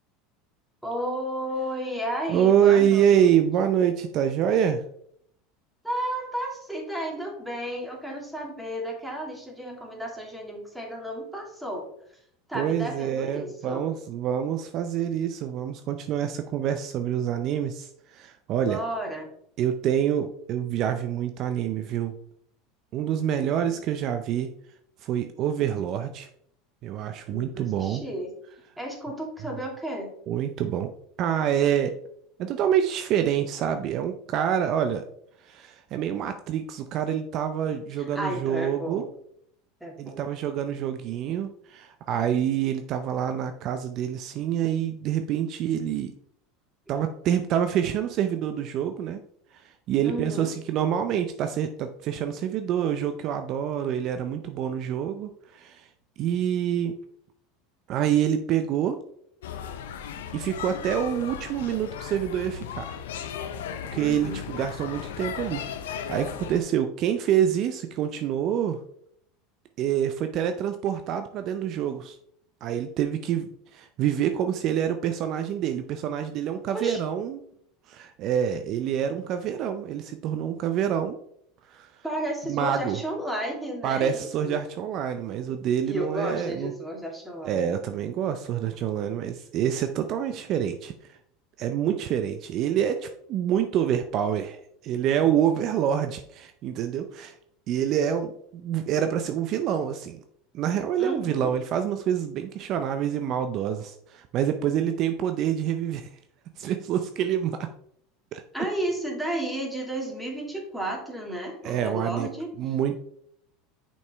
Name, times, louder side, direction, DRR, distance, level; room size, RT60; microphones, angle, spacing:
voice 1, 0.8-3.1 5.8-11.8 12.5-13.9 18.6-19.3 23.7-23.8 27.3-28.3 28.8-30.1 38.0-39.1 39.8-40.2 50.0-50.5 63.9-64.4 76.7-77.0 82.0-84.6 85.9-87.8 101.0-101.5 108.5-112.7, right 1 dB, 5° right, 0 dB, 2.1 m, -33 dB
voice 2, 2.3-4.8 12.5-18.8 19.6-22.1 22.9-24.5 25.0-26.3 26.8-28.0 30.3-30.9 31.2-32.0 32.4-35.1 35.4-39.1 40.0-46.1 46.9-49.2 49.9-55.9 56.2-57.0 57.9-59.0 60.3-63.0 63.9-68.8 69.8-72.2 72.6-77.4 77.9-81.2 81.7-81.9 82.5-83.0 83.8-86.7 87.4-90.9 91.6-94.6 94.8-97.3 97.7-100.2 100.5-106.1 106.6-107.7 108.3-108.4 111.6-112.3 112.6-113.0, right 9 dB, 50° right, 8 dB, 0.5 m, -26 dB
sound 1, 59.4-66.6, left 8 dB, 80° left, 0.6 m, -36 dB
6.6 x 5.3 x 3.4 m, 0.69 s
hypercardioid pair, 95°, 0 cm